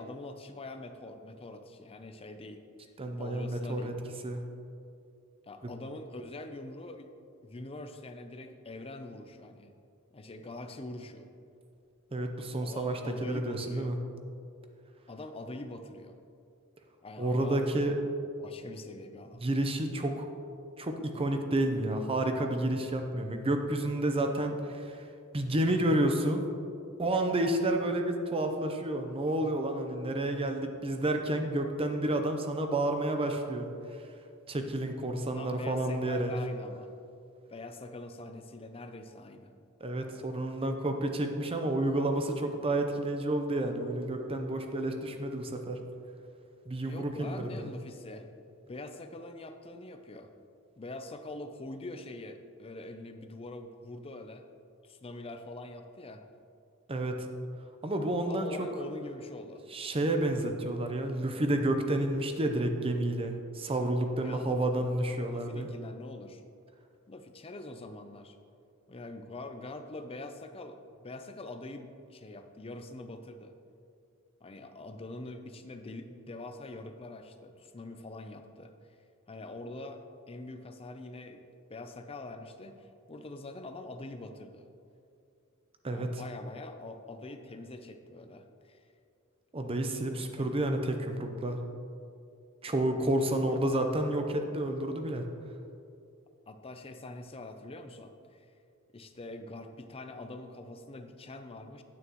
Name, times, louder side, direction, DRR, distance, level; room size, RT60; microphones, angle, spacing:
voice 1, 0.0-2.6 3.2-3.9 5.4-7.1 7.4-9.7 10.1-11.3 12.6-13.9 15.1-16.2 17.0-17.7 18.2-19.4 35.3-36.9 37.5-39.5 46.8-48.3 48.7-50.3 50.8-54.4 54.8-56.2 58.3-59.6 64.2-64.6 65.3-66.4 67.1-68.4 68.9-73.5 74.4-78.7 79.3-81.4 81.7-84.7 85.9-88.8 90.4-90.5 93.5-93.6 96.5-98.5 98.9-101.8, left 2 dB, 25° left, 6 dB, 0.5 m, -44 dB
voice 2, 3.0-3.9 4.2-4.4 5.6-5.7 12.1-14.0 17.2-18.0 19.4-20.3 20.8-25.1 25.3-26.4 27.0-33.7 34.5-36.3 39.8-45.8 46.7-47.7 56.9-57.3 57.8-58.7 59.7-65.7 85.8-86.2 89.5-91.6 92.6-95.2, right 1 dB, 25° right, 5 dB, 0.7 m, -30 dB
9.6 x 8.9 x 3.0 m, 2.5 s
head